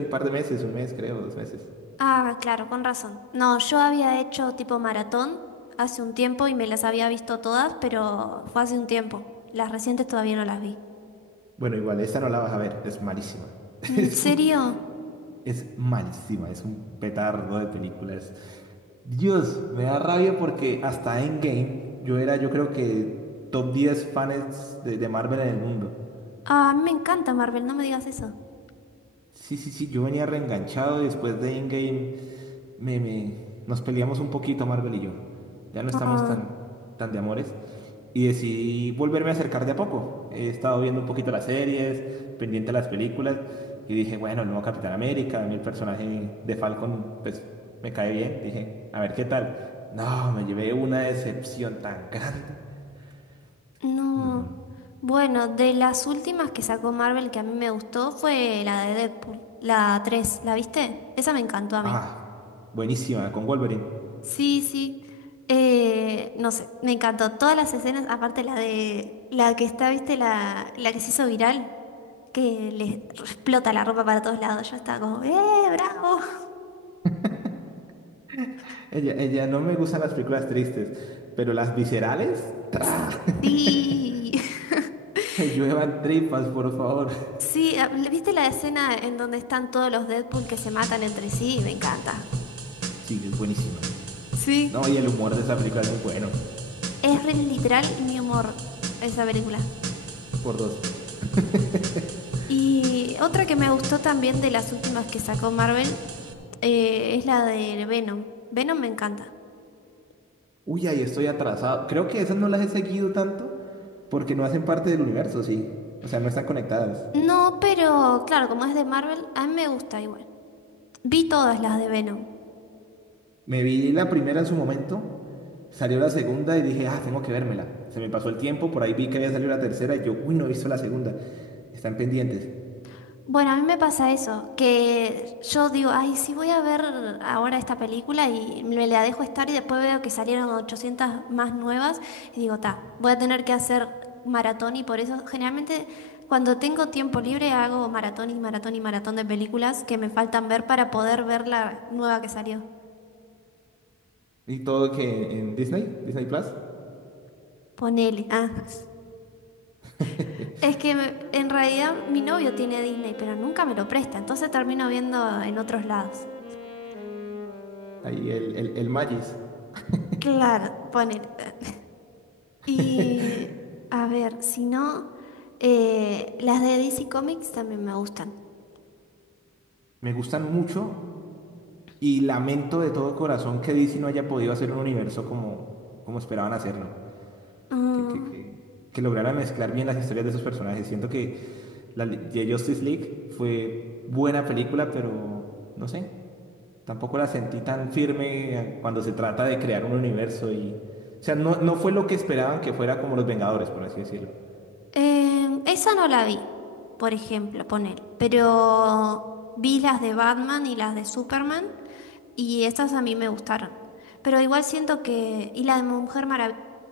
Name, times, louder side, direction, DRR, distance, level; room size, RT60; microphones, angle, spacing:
voice 1, 0.0-1.5 11.6-13.5 13.8-14.3 15.5-18.6 19.0-23.1 23.5-25.9 29.4-32.5 32.8-33.3 33.7-35.1 35.7-36.5 37.0-37.5 37.8-37.9 38.1-40.1 40.3-47.4 47.8-49.5 49.9-52.6 54.2-54.5 61.8-62.1 62.7-63.8 77.0-77.3 78.3-82.4 82.7-83.8 85.4-87.3 93.0-93.8 94.7-96.5 100.4-100.8 101.4-102.0 102.4-102.5 110.7-113.5 114.1-115.6 116.0-117.0 123.5-125.1 125.7-131.5 131.8-132.5 154.5-156.5 159.8-160.6 168.0-169.3 169.7-170.0 172.8-173.4 180.0-180.9 182.0-185.6 186.1-186.9 188.3-188.5 188.9-193.7 194.1-195.4 195.8-196.1 196.9-200.7 201.2-204.3, right 2 dB, 20° right, 5 dB, 0.3 m, -26 dB
voice 2, 2.0-5.4 5.8-9.2 9.5-10.7 13.9-14.8 26.5-28.3 35.9-36.4 53.8-54.5 55.0-62.0 64.3-64.9 65.5-71.7 72.3-76.4 83.4-84.9 85.2-85.6 87.5-92.2 94.4-94.7 97.0-98.5 99.0-99.6 102.5-106.0 106.6-109.3 117.1-120.2 121.0-122.2 133.3-143.9 144.2-152.6 157.8-158.7 160.6-166.1 170.2-171.8 172.7-173.5 173.9-175.0 175.6-178.3 187.7-188.3 205.0-206.4 207.0-209.2 209.6-211.7 212.0-212.1 212.4-213.7 214.2-216.5, left 7 dB, 70° left, 17 dB, 0.3 m, -23 dB
sound 1, 90.3-106.3, right 2 dB, 85° right, 1.0 m, -32 dB
Wind instrument woodwind instrument, 161.1-169.2, left 3 dB, 20° left, 0.7 m, -39 dB
13.5 x 9.6 x 4.2 m, 2.8 s
head